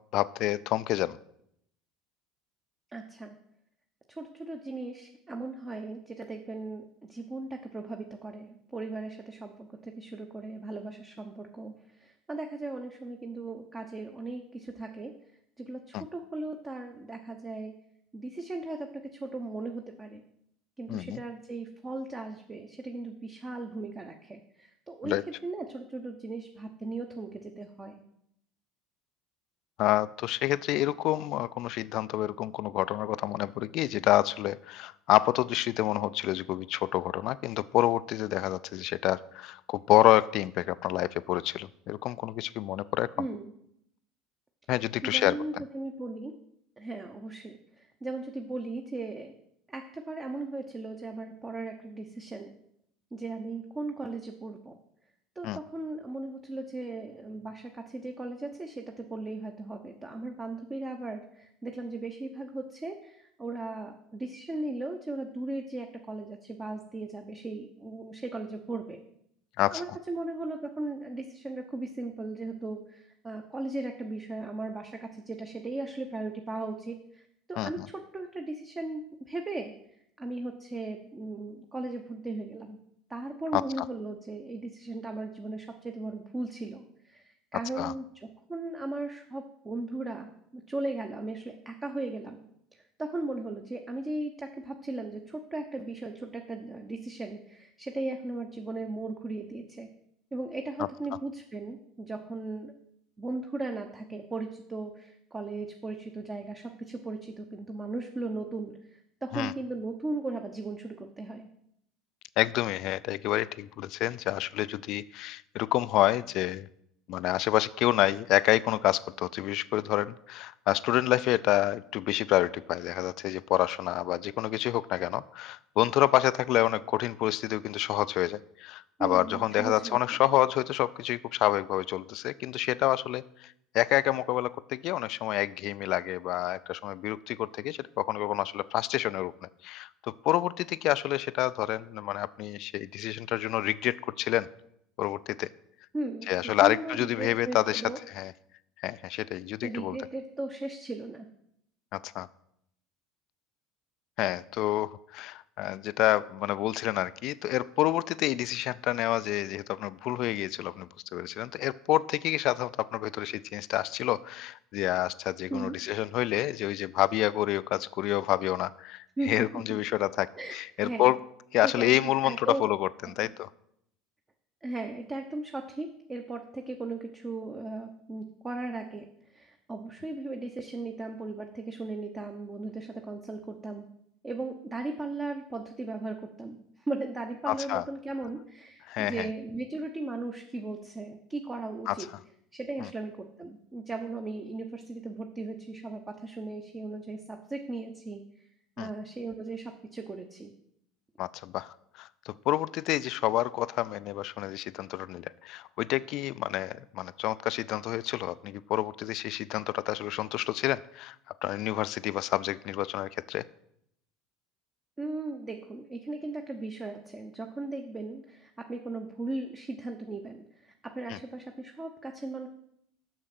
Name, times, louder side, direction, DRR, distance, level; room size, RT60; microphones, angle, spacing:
voice 1, 0.1-1.2 15.9-16.0 20.9-21.2 25.0-25.2 29.8-43.3 44.7-45.4 55.4-55.6 69.6-69.8 77.6-77.9 83.5-83.6 87.8-87.9 109.3-109.5 112.4-116.7 117.1-144.5 145.0-145.5 146.3-147.8 148.1-148.3 148.8-150.0 151.9-152.3 154.2-171.2 171.5-172.9 173.2-173.5 187.5-187.9 188.9-189.3 191.9-192.0 192.8-192.9 198.8-198.9 201.2-211.2 211.4-213.4 221.1-221.2, left 15 dB, 60° left, 18 dB, 0.3 m, -28 dB
voice 2, 2.9-3.3 4.1-15.1 15.6-17.7 18.1-20.2 20.8-28.0 43.2-43.5 45.0-46.4 46.8-49.3 49.7-52.5 53.1-54.8 55.4-69.0 69.7-77.8 78.1-79.7 80.2-82.8 83.1-92.4 92.7-99.9 100.3-102.7 103.2-111.5 129.0-130.2 145.9-148.0 149.6-151.3 165.5-165.8 169.2-169.8 170.4-171.2 171.6-172.6 173.2-173.3 174.6-183.8 184.2-192.1 192.5-198.5 198.8-200.5 215.0-222.5, right 2 dB, 20° right, 4 dB, 0.8 m, -37 dB
6.4 x 6.3 x 6.0 m, 0.73 s
hypercardioid pair, 75°, 0 cm